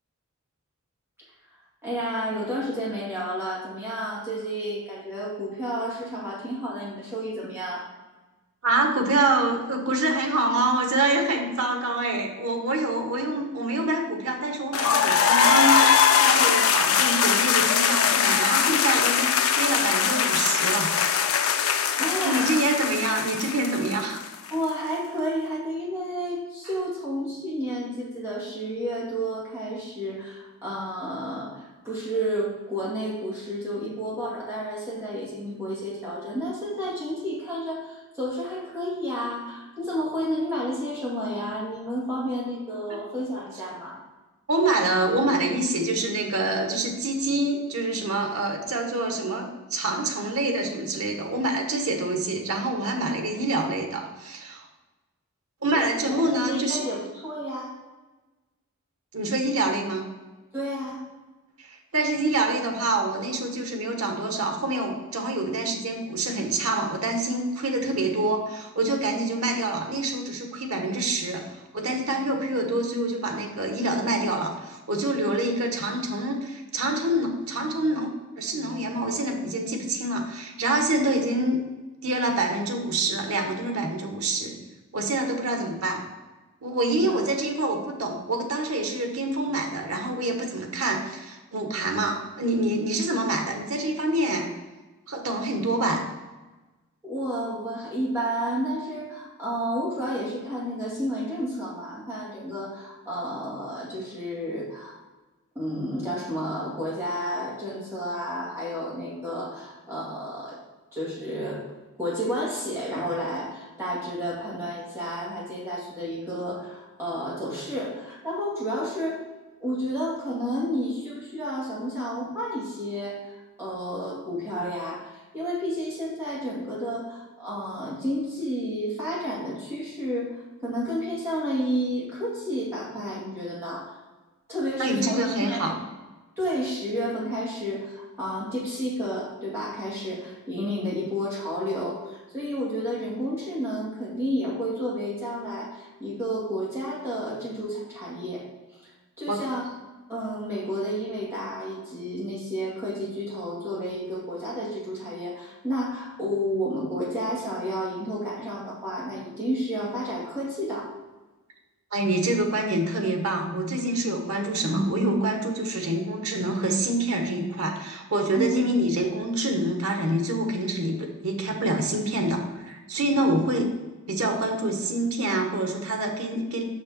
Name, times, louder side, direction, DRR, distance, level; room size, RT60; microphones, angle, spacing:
voice 1, 1.8-7.9 22.0-22.5 24.5-44.0 55.7-55.8 56.2-57.8 60.5-61.0 87.0-87.2 97.0-105.0 105.5-110.6 110.9-111.7 112.0-119.2 119.6-134.0 134.5-135.8 136.4-148.4 148.7-148.8 149.2-149.7 150.1-160.9 168.4-168.5, equal, 10° right, -7 dB, 2.2 m, -31 dB
voice 2, 8.6-15.8 16.2-20.9 22.2-24.2 44.5-54.7 55.6-56.8 59.1-60.1 61.6-71.4 71.7-81.6 82.0-84.6 84.9-86.1 86.6-94.5 95.1-96.0 134.8-135.7 149.3-149.4 161.9-171.0 171.2-173.7 174.1-176.6, right 2 dB, 85° right, 4 dB, 1.3 m, -26 dB
sound 1, 14.7-24.5, left 7 dB, 75° left, 0.6 m, -21 dB
6.5 x 6.0 x 4.2 m, 1.2 s
head